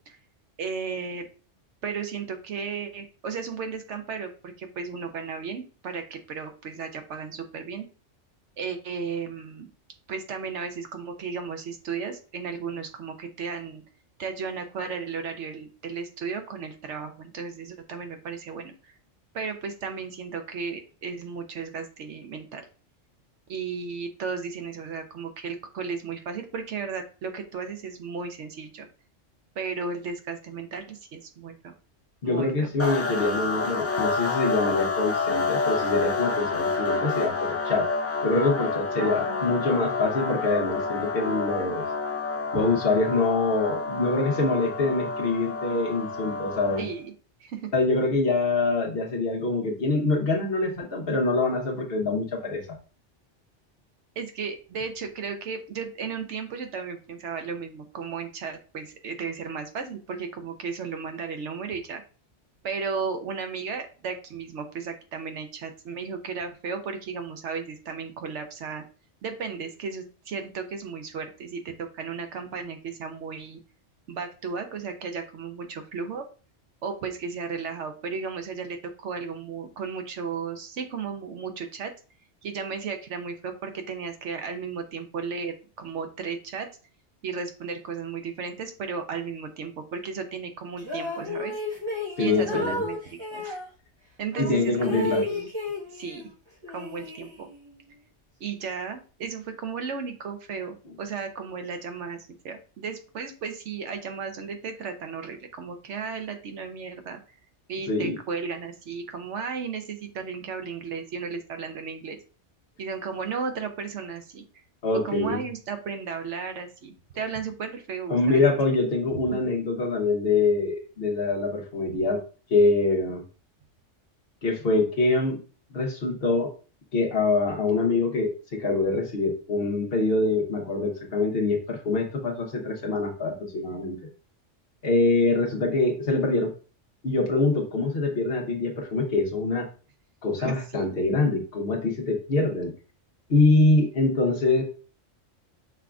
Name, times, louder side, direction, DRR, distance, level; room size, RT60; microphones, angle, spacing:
voice 1, 0.6-1.3 1.8-7.9 8.6-9.7 10.1-13.8 14.2-18.7 19.3-22.6 23.5-28.9 29.6-31.7 32.2-32.7 39.0-39.5 42.5-42.6 46.8-47.1 47.4-47.7 54.2-62.0 62.6-68.8 69.2-73.6 74.1-76.2 76.8-81.9 82.4-86.7 87.2-91.5 92.2-93.0 93.3-93.6 94.2-95.5 95.9-96.3 96.7-97.5 98.4-107.2 107.7-112.2 112.8-114.4 114.9-118.4 119.3-119.4 140.4-140.9, right 5 dB, 75° right, 7 dB, 1.0 m, -34 dB
voice 2, 32.2-37.9 38.2-41.8 42.5-46.8 47.7-52.6 92.2-92.8 94.4-95.2 107.9-108.2 114.8-115.4 118.1-122.2 122.5-123.2 124.4-125.4 125.7-126.5 126.9-134.0 134.8-136.5 137.0-139.7 140.2-142.7 143.3-144.6, left 3 dB, 55° left, 2 dB, 1.1 m, -24 dB
sound 1, 32.8-47.0, left 4 dB, 15° left, 0.5 m, -29 dB
sound 2, 90.8-93.7 94.3-96.3 96.6-97.7, left 2 dB, 25° right, 1.3 m, -33 dB
5.9 x 3.5 x 2.4 m, 0.37 s
omnidirectional pair, 1.2 m